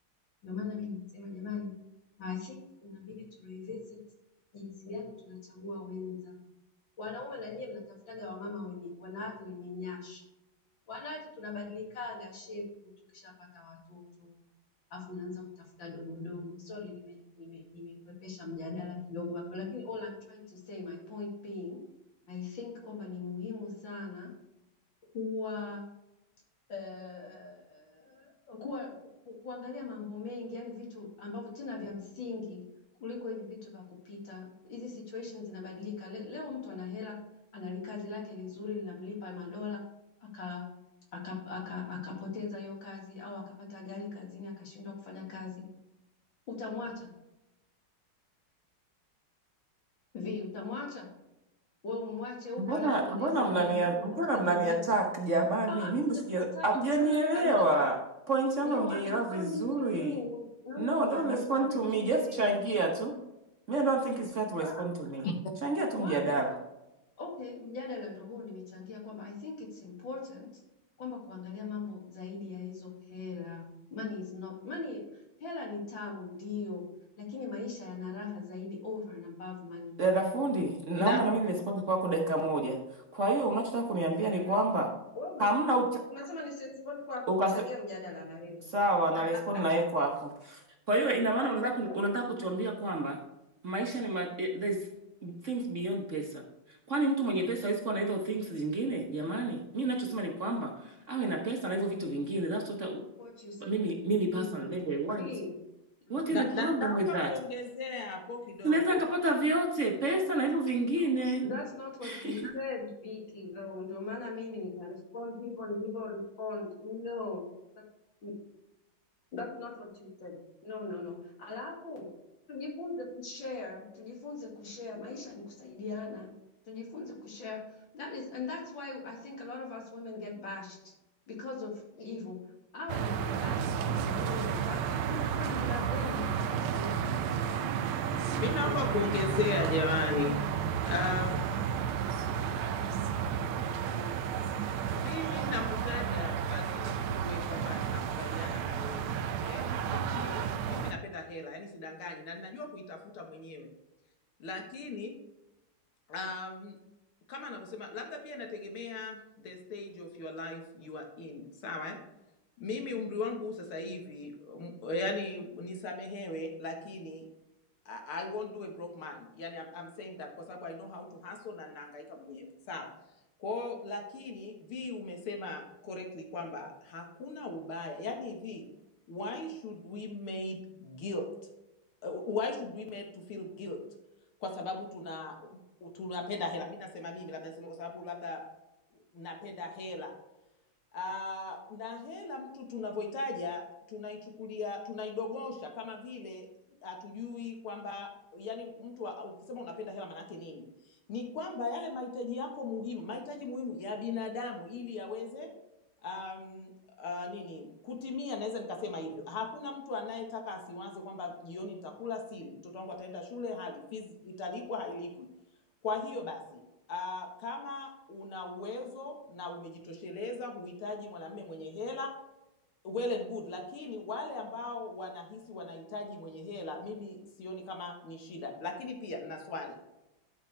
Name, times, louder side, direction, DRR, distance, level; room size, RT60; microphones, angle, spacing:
voice 1, 0.4-1.7 2.2-4.0 4.5-6.4 7.0-10.2 10.9-14.4 14.9-21.8 22.3-24.3 25.1-25.8 26.7-29.0 29.3-32.6 33.0-37.2 37.5-39.8 40.2-40.6 41.1-45.6 46.5-47.1 50.1-51.1 51.8-54.8 55.7-57.6 58.6-62.8 64.6-64.9 66.0-66.4 67.2-70.5 71.0-76.8 77.2-80.0 84.3-84.6 85.1-85.7 86.1-88.7 89.3-89.6 91.4-91.7 103.2-103.8 104.3-105.6 106.1-106.4 111.4-117.5 117.8-117.9 118.2-118.4 119.3-120.4 120.6-122.1 122.5-126.3 126.6-130.9 131.3-132.4 132.7-137.4 138.6-139.3, left 3 dB, 65° left, -2 dB, 3.1 m, -40 dB
voice 2, 52.6-58.0 58.3-60.2 60.8-63.2 63.7-65.3 65.6-66.5 80.0-84.9 85.4-85.9 87.3-87.6 88.7-93.2 93.6-94.9 95.2-103.0 103.6-105.3 106.1-107.3 108.6-111.5 112.0-112.5, right 2 dB, 45° right, 1 dB, 1.1 m, -29 dB
voice 3, 106.3-109.0 138.4-140.4 140.9-141.4 144.9-153.7 154.4-155.1 156.1-156.8 157.3-162.0 162.6-167.2 167.9-172.9 173.4-178.7 179.1-181.3 182.0-183.8 184.4-188.4 189.1-190.1 190.9-196.5 196.8-200.6 201.1-205.5 206.0-206.7 207.0-215.3 215.8-216.6 216.9-222.1 222.8-229.8, left 3 dB, 85° left, 3 dB, 2.4 m, -38 dB
sound 1, 132.9-150.9, right 7 dB, 85° right, 1.6 m, -32 dB
11.5 x 6.1 x 3.3 m, 0.95 s
omnidirectional pair, 2.3 m